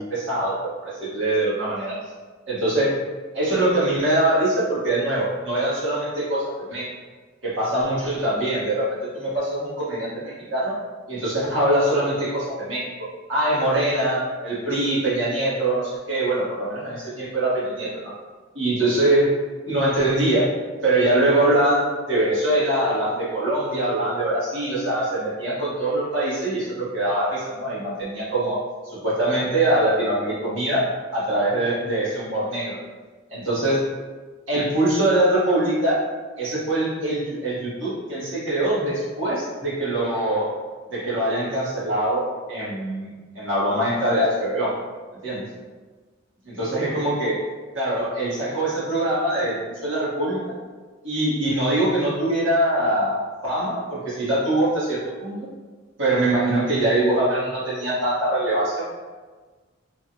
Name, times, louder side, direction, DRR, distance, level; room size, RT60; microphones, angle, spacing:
voice 1, 0.0-2.0 2.5-3.0 3.3-6.9 7.4-10.7 11.1-18.1 18.5-19.3 19.6-20.5 20.8-28.6 28.8-30.8 31.1-32.8 33.3-33.8 34.5-36.0 36.4-40.5 40.9-44.7 45.2-45.4 46.4-47.4 47.7-50.4 51.0-53.2 53.4-55.4 56.0-58.9, right 1 dB, 70° right, -8 dB, 1.3 m, -23 dB
3.3 x 2.3 x 2.7 m, 1.4 s
head